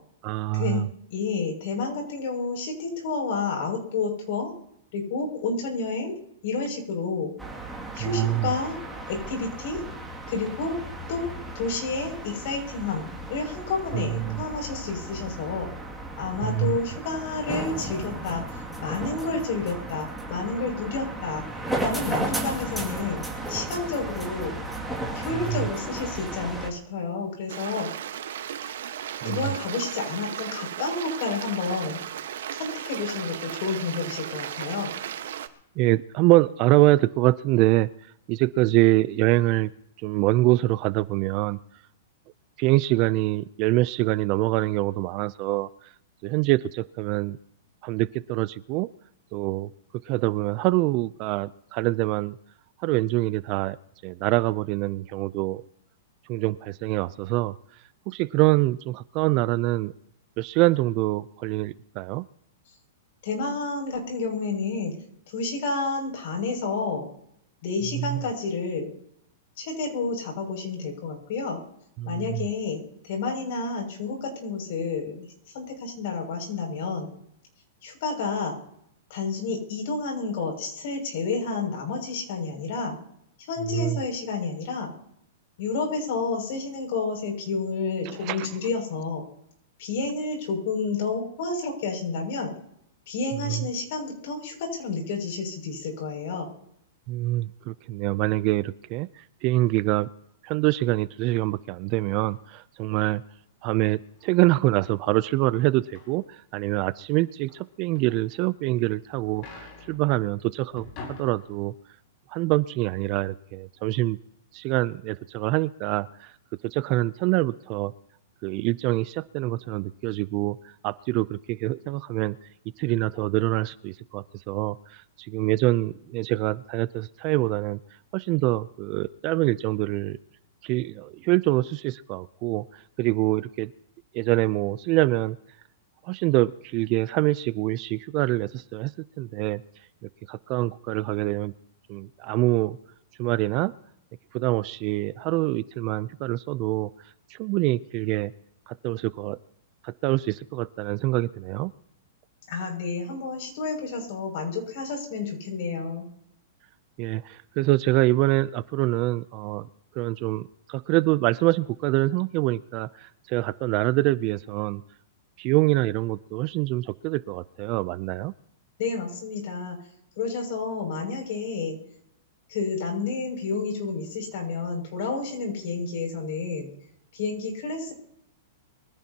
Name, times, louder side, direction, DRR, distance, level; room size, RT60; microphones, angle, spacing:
voice 1, 0.2-0.9 8.0-8.5 13.9-14.4 16.4-16.8 25.5-25.7 29.2-29.5 35.8-37.9 38.3-39.7 40.0-41.6 42.6-45.7 46.2-47.4 47.8-48.9 49.3-49.7 50.1-52.4 52.8-53.8 54.0-55.6 56.3-57.5 58.1-59.9 60.4-62.2 67.9-68.2 72.0-72.5 83.7-84.0 88.1-88.5 93.5-93.7 97.1-100.1 100.4-103.2 103.6-111.7 112.3-114.2 114.5-116.3 116.6-117.9 118.4-122.4 122.8-127.8 128.1-130.2 130.6-132.6 133.0-133.7 134.1-135.4 136.0-139.6 140.0-141.5 141.9-142.8 143.2-143.7 144.3-146.9 147.3-148.3 148.7-149.4 149.8-151.7 157.0-159.7 160.0-164.8 165.4-168.3, right 19 dB, 35° right, 18 dB, 0.4 m, -25 dB
voice 2, 1.1-4.5 4.9-6.1 6.4-7.3 7.9-8.8 9.1-9.8 10.3-10.8 11.1-11.3 11.5-15.7 16.2-21.4 21.8-23.2 23.5-24.6 25.1-27.9 29.2-32.0 32.5-34.9 63.2-64.9 65.3-67.0 67.6-68.9 69.6-71.6 72.0-75.3 75.5-77.1 77.8-78.6 79.1-82.9 83.4-84.9 85.6-89.2 89.8-92.5 93.1-96.5 152.5-156.1 168.8-169.8 170.2-171.8 172.5-176.7 177.1-177.9, left 4 dB, 55° left, 1 dB, 6.4 m, -30 dB
sound 1, 7.4-26.7, right 2 dB, ahead, 2.3 m, -35 dB
Stream, 27.5-35.5, right 10 dB, 75° right, 1.3 m, -35 dB
sound 2, 102.1-102.5 103.2-103.3 104.1-104.3 104.6-104.9 105.6-108.6 108.9-111.8, left 3 dB, 35° left, 5.0 m, -46 dB
23.5 x 15.0 x 2.9 m, 0.74 s
hypercardioid pair, 150°, 0 cm